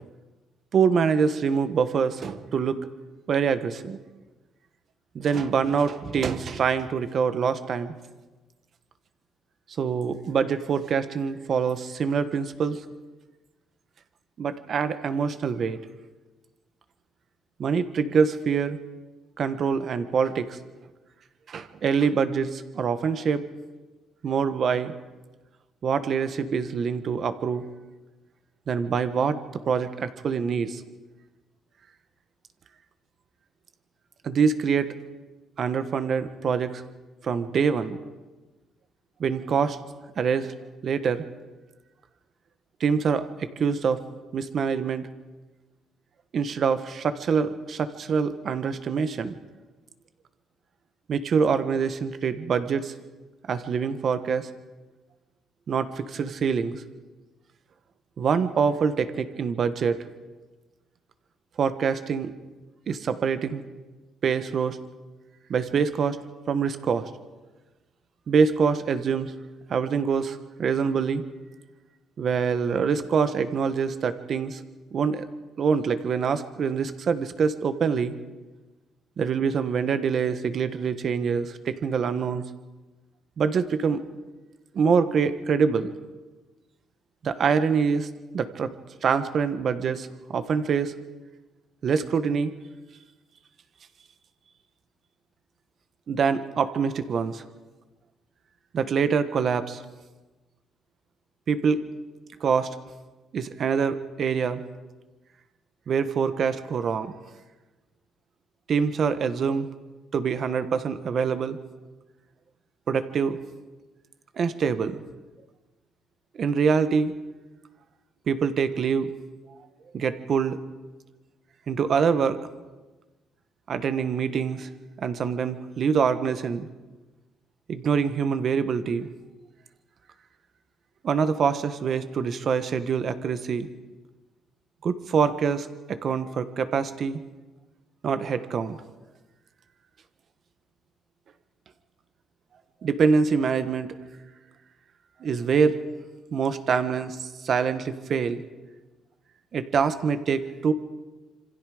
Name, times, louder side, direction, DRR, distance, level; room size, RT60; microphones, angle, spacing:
voice 1, 0.7-2.8 3.3-4.0 5.1-7.9 9.8-12.8 14.4-15.8 17.6-18.8 19.4-20.6 21.5-23.4 24.2-24.9 25.8-27.6 28.7-30.8 34.2-34.9 35.6-36.8 37.2-38.0 39.2-39.8 40.2-40.5 40.8-41.2 42.8-44.0 44.3-45.1 46.3-49.3 51.1-52.9 53.5-54.5 55.7-56.8 58.2-60.0 61.6-62.3 62.9-63.6 64.2-64.8 65.5-66.2 66.5-67.1 68.3-69.3 69.7-71.2 72.2-74.6 74.9-75.2 75.6-78.1 79.2-82.4 83.4-84.0 84.7-85.9 87.2-88.1 88.3-88.7 89.0-90.9 91.8-92.5 96.1-97.4 98.7-99.8 101.5-101.8 102.4-102.7 103.3-104.6 105.9-107.1 108.7-109.7 110.1-111.6 112.9-113.4 114.4-115.0 116.4-117.1 118.3-119.1 119.9-120.6 121.7-122.4 123.7-124.7 125.0-126.7 127.7-129.1 131.0-133.7 134.8-137.2 138.0-138.8 142.8-143.9 145.2-145.8 146.3-148.4 149.5-150.7, right 6 dB, 45° right, 11 dB, 1.3 m, -25 dB
27.0 x 25.0 x 5.1 m, 1.2 s
cardioid pair, 150°, 0 cm